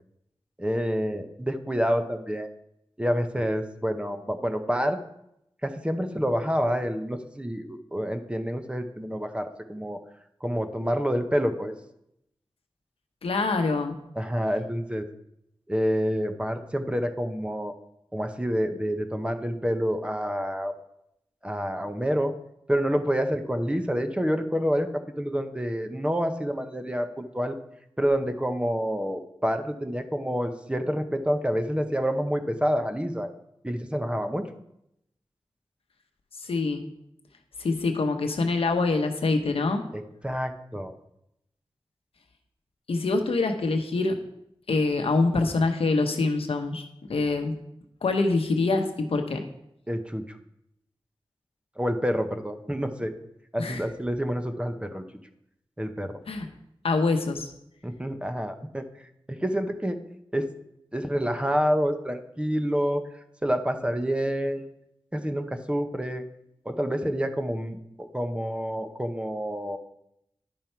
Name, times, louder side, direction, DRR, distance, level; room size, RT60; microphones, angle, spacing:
voice 1, 0.6-2.5 3.0-5.0 5.6-10.0 10.4-11.7 14.1-15.1 15.7-17.7 18.1-20.7 21.4-22.3 22.7-27.6 28.0-33.3 33.6-34.5 39.9-40.9 49.9-50.4 51.8-53.1 53.5-55.0 55.8-56.2 57.8-58.8 59.3-60.0 60.3-60.5 60.9-63.0 63.4-64.7 65.1-66.2 66.6-69.8, equal, 10° right, 7 dB, 0.8 m, -28 dB
voice 2, 13.2-14.0 36.4-36.8 37.6-39.8 42.9-44.1 44.7-46.8 47.1-47.5 48.0-49.4 53.6-53.8 56.3-56.4 56.8-57.5, left 3 dB, 90° left, 6 dB, 0.9 m, -25 dB
11.0 x 5.4 x 4.5 m, 0.79 s
wide cardioid pair, 75°, 9 cm